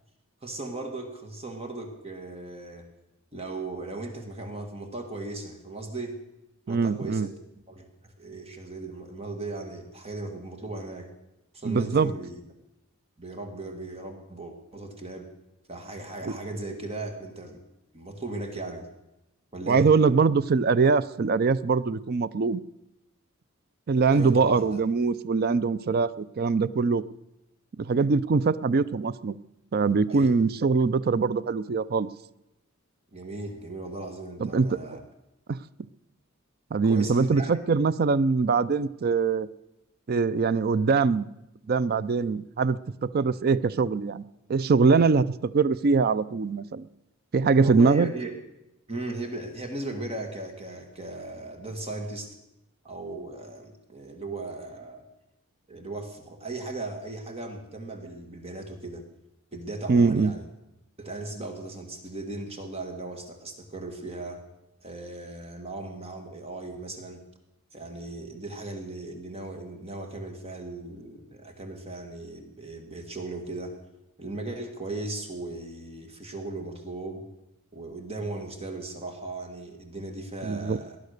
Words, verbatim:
خصوصا برضك خصوصا برضك آه، لو لو انت في مكان في منطقه كويسه، فاهم قصدي؟ منطقه امم كويسه، امم مش عارف ايه الشيخ زايد، المنطقه دي يعني الحاجه دي مطلوبه هناك، خصوصا الناس دي بالظبط. بي- بيربي بيربوا قطط كلاب، فحاجه حاجه حاجات زي كده انت مطلوب هناك يعني، ولا وعايز اقول لك ايه؟ برضو في الارياف في الارياف برضو بيكون مطلوب، اللي عنده ايوه بقر طبعا. وجاموس واللي عندهم فراخ والكلام ده كله، الحاجات دي بتكون فاتحه بيوتهم اصلا، فبيكون ايوه الشغل البيطري برضو حلو فيها خالص. جميل جميل والله العظيم انت طب انت انا حبيبي، كويس طب ان انت انت بتفكر مثلا بعدين ت... ت... يعني قدام قدام بعدين حابب تستقر في ايه كشغل؟ يعني ايه الشغلانه اللي هتستقر فيها على طول مثلا؟ في حاجه في والله هي دماغك؟ هي امم هي هي بنسبه كبيره ك ك ك داتا ساينتست، او آه، اللي هو اللي هو في اي حاجه اي حاجه مهتمه بال- بالبيانات وكده، بالداتا عموما امم يعني. داتا اناليست بقى وداتا ساينتست دي, دي ان شاء الله يعني اللي هو است- استقر فيها. آه، معاهم معاهم اي اي مثلا، يعني دي الحاجه اللي اللي ناوي ناوي اكمل فيها ال- اكمل فيها يعني ب- بقيت شغل وكده. المجال كويس وفي شغل مطلوب، وقدام هو المستقبل الصراحه، يعني الدنيا دي بالظبط. فيها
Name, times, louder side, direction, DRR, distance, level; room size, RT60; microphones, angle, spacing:
voice 1, 0.4-2.9 3.3-6.2 6.7-7.4 7.7-11.1 11.5-12.4 13.2-15.3 15.7-17.6 17.9-18.9 19.5-19.9 24.1-24.8 30.1-30.4 33.1-35.0 36.8-37.5 47.6-48.3 48.9-52.4 52.8-55.0 55.7-59.1 59.5-60.5 61.0-64.4 64.8-67.2 67.7-73.8 74.2-77.3 77.7-81.0, right 2 dB, 30° right, 5 dB, 1.8 m, -37 dB
voice 2, 6.7-7.3 11.6-12.1 16.3-16.4 19.7-22.6 23.9-27.0 27.8-29.4 29.7-32.1 34.4-34.8 35.5-35.6 36.7-39.5 40.1-41.3 41.7-44.2 44.5-46.9 47.3-48.1 59.9-60.3 80.4-80.8, right 4 dB, 45° right, 16 dB, 0.4 m, -23 dB
19.0 x 11.0 x 6.6 m, 0.90 s
head